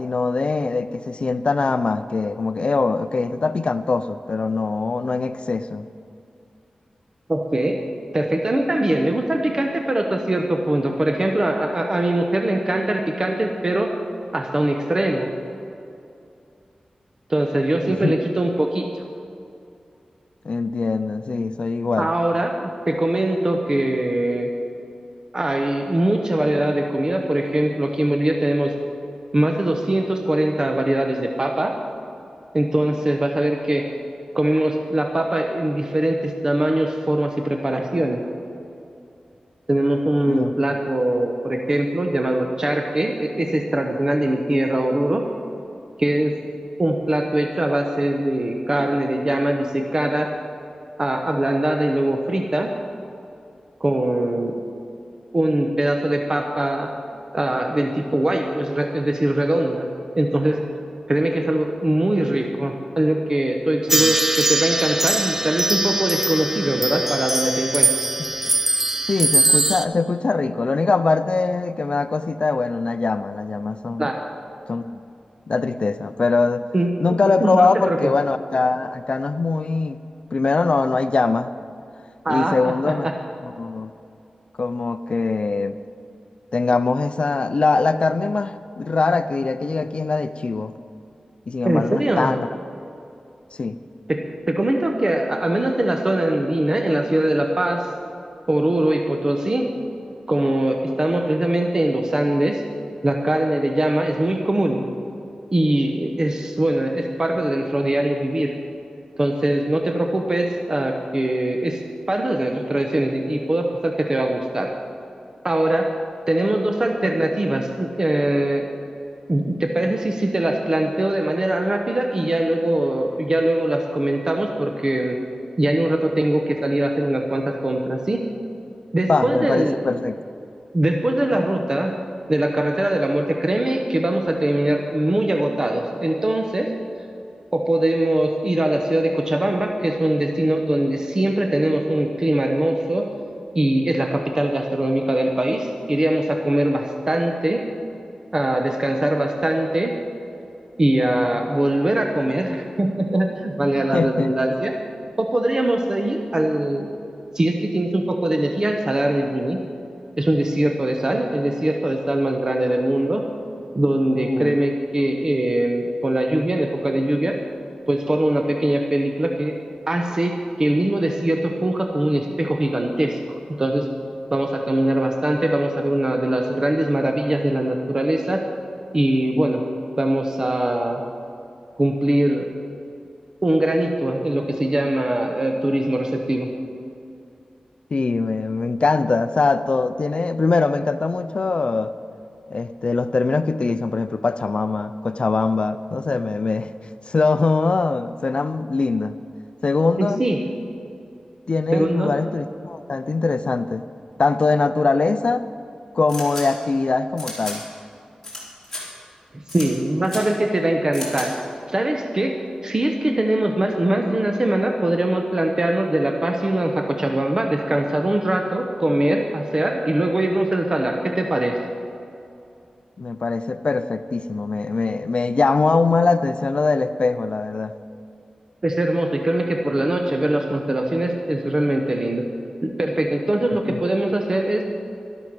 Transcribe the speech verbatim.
sino de, de que se sienta nada más, que como que, eh, oh, ok, esto está picantoso, pero no, no en exceso. Ok, perfecto. A mí también me gusta el picante, pero hasta cierto punto. Por ejemplo, a, a- a mi mujer le encanta el picante, pero hasta un extremo. Entonces yo siempre le quito un poquito. Entiendo, sí, soy igual. Ahora te comento que hay mucha variedad de comida. Por ejemplo, aquí en Bolivia tenemos más de doscientas cuarenta variedades de papa. Entonces vas a ver que comemos la papa en diferentes tamaños, formas y preparaciones. Tenemos un Sí, plato, por ejemplo, llamado charque. e- Ese es tradicional de mi tierra, Oruro, que es un plato hecho a base de carne de llama disecada, a- ablandada y luego frita, con un pedazo de papa ah, del tipo guayo, es, re- es decir, redonda. Entonces, créeme que es algo muy rico, algo que estoy seguro que te va a encantar y tal vez un poco desconocido, ¿verdad? Para donde te encuentres. sí, se escucha, se escucha rico. La única parte es que me da cosita de, bueno, una llama. Las llamas son, Claro. son la tristeza. Pero nunca lo he Mm, no probado te porque, bueno, preocupes. acá, acá no es muy. Primero, no, no hay llamas. Y segundo, no es Ah, como, como que tengamos esa. La, la carne más rara que diría que llega aquí es la de chivo. Y sin ¿en embargo, no es tan rara. serio? Sí. Te, te comento que a- al menos en la zona andina, en la ciudad de La Paz, Oruro y Potosí, como estamos precisamente en los Andes, la carne de llama es muy común y es, bueno, es parte de nuestro diario vivir. Entonces, no te preocupes, ah, que es parte de nuestras tradiciones y, y puedo apostar que te va a gustar. Ahora, tenemos dos alternativas. Eh, ¿te parece si, si te las planteo de manera rápida y ya luego, ya luego las comentamos? Porque ya en un rato tengo que salir a hacer unas cuantas compras, ¿sí? Va, Después me parece del, perfecto. Después de la ruta de la carretera de la muerte, créeme que vamos a terminar muy agotados. Entonces, o podemos ir a la ciudad de Cochabamba, que es un destino donde siempre tenemos un clima hermoso y es la capital gastronómica del país. Iríamos a comer bastante, a descansar bastante y a volver a comer, valga la redundancia. O podríamos ir al, si es que tienes un poco de energía, al Salar de Uyuni. Es un desierto de sal, el desierto de sal más grande del mundo, donde Uh, créeme que eh, con la lluvia, en época de lluvia, pues forma una pequeña película que hace que el mismo desierto funja como un espejo gigantesco. Entonces, vamos a caminar bastante, vamos a ver una de las grandes maravillas de la naturaleza y bueno, vamos a cumplir un granito en lo que se llama eh, turismo receptivo. sí, me, me encanta. O sea, to- tiene, primero, me encanta mucho este, los términos que utilizan, por ejemplo, Pachamama, Cochabamba, no sé, me, me, son, suenan lindas. Y Segundo, sí, tiene lugares segundo, turísticos bastante interesantes, tanto de naturaleza como de actividades como tal. sí, vas a ver que te va a encantar. ¿Sabes qué? Si es que tenemos más, más de una semana, podríamos plantearnos de La Paz irnos a Cochabamba, descansar un rato, comer, pasear y luego irnos al salar. ¿Qué te parece? Me parece perfectísimo. Me, me, me llamó aún más la atención lo del espejo, la verdad. Es hermoso y créeme que por la noche ver las constelaciones es realmente lindo. Perfecto, entonces lo que podemos hacer es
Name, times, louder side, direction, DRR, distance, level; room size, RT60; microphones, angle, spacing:
voice 1, 0.0-5.9 18.0-18.1 20.4-22.1 40.3-40.5 63.9-64.1 69.1-74.1 74.7-75.0 75.5-76.6 77.0-80.0 80.3-81.5 82.3-83.1 83.4-83.9 84.6-85.8 86.5-90.7 91.5-92.5 93.6-93.8 129.1-130.2 153.9-154.3 164.1-164.6 187.9-191.9 192.5-196.7 197.1-199.1 199.6-200.2 201.5-203.9 204.2-205.4 205.9-207.6 223.0-227.7 233.7-233.8, left 4 dB, 50° left, 12 dB, 0.4 m, -22 dB
voice 2, 7.3-7.8 8.1-13.9 14.3-15.3 17.3-19.0 22.0-24.5 25.3-28.7 29.3-31.8 32.5-33.9 34.3-38.2 39.7-45.2 46.0-46.4 46.8-50.3 51.0-52.7 53.8-54.6 55.3-56.9 57.3-59.9 60.2-60.6 61.1-68.1 74.0-74.2 76.7-78.1 82.2-83.1 91.6-92.3 94.1-97.9 98.5-99.7 100.3-102.6 103.0-104.8 105.5-108.5 109.2-111.8 112.1-114.7 115.4-115.9 116.3-118.7 119.3-125.2 125.6-128.3 128.9-129.8 130.7-131.9 132.3-136.7 137.5-143.1 143.5-147.7 148.3-150.0 150.8-154.7 155.2-156.9 157.3-159.6 160.2-163.2 163.7-167.4 167.9-169.5 169.9-173.9 174.3-178.4 178.9-179.6 180.0-181.0 181.8-182.5 183.4-186.5 200.0-200.4 201.7-202.1 209.3-211.3 211.7-221.6 228.6-232.3 232.6-234.6, right 1 dB, 30° right, 3 dB, 0.9 m, -22 dB
sound 1, 63.9-69.9, right 2 dB, 10° right, 0.6 m, -21 dB
sound 2, 206.1-206.4 207.2-207.5 208.2-208.4 208.6-208.8 209.5-209.7 210.0-210.2 210.9-211.2, left 2 dB, 15° left, 4.1 m, -32 dB
12.5 x 12.0 x 6.1 m, 2.6 s
wide cardioid pair, 120°, 2 cm